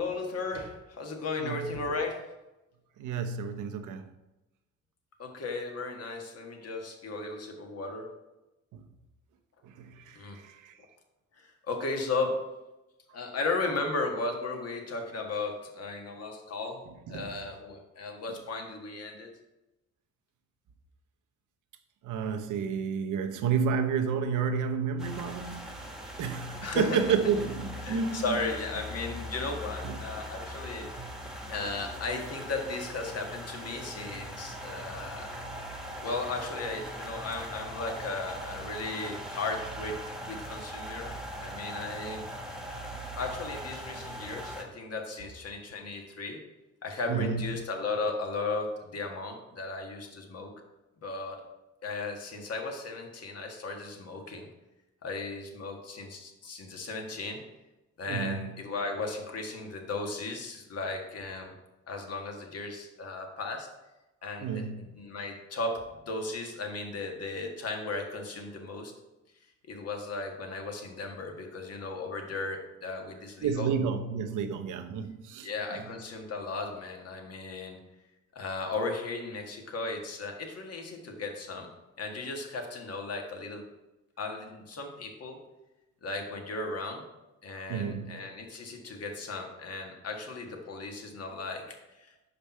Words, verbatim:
Hello Luther, how's it going? Everything alright? Yes, everything's okay. Okay, very nice. Let me just give a little sip of water. Okay, so uh, I don't remember what were we talking about uh, in the last call. Uh, at what point did we end it? Uh, let's see, you're twenty-five years old and you already have a memory problem? Sorry, I mean, you know what? Uh, actually, uh, I think that this has happened to me since. Uh, well, actually, I you know I'm, I'm like a, a really hard with with consumer. I mean, I actually in these recent years, I think that since twenty twenty-three, I have Hmm. reduced a lot of a lot of the amount that I used to smoke. But uh, since I was seventeen, I started smoking. I smoked since since the seventeen, and it wa- I was increasing the doses like um, as long as the years uh, passed. And Hmm. my top doses, I mean the the time where I consumed the most, it was like when I was in Denver because you know over there uh, with this It's legal. legal. It's legal, yeah. Mm. Yeah, I consumed a lot, man. I mean, uh, over here in Mexico, it's uh, it's really easy to get some, and you just have to know like a little. Uh, some people like when you're around, and Mhm. and it's easy to get some. And actually, the police is not like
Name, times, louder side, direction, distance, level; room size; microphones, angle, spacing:
voice 1, 0.0-2.3 5.2-8.1 10.1-10.4 11.3-12.4 13.1-19.3 26.6-27.0 27.8-30.9 31.5-35.3 36.0-40.0 40.3-41.1 41.4-42.2 43.2-46.4 46.8-50.5 51.0-51.4 51.8-54.5 55.0-57.4 58.0-61.5 61.9-63.7 64.2-68.9 69.6-73.7 75.4-77.8 78.3-81.7 82.0-83.6 84.2-85.4 86.0-87.1 87.4-91.6 91.9-92.1, left 3 dB, 55° left, 1.6 m, -36 dB
voice 2, 1.4-1.7 3.0-4.1 8.7-8.9 9.6-10.7 17.1-17.3 22.0-25.8 26.2-28.5 29.8-30.0 31.0-31.1 47.1-47.5 58.1-58.5 64.4-64.9 73.4-75.5 87.7-88.2, right 6 dB, 80° right, 0.8 m, -31 dB
sound 1, 25.0-44.6, equal, ahead, 1.3 m, -40 dB
5.9 x 5.1 x 5.5 m
cardioid pair, 90°, 30 cm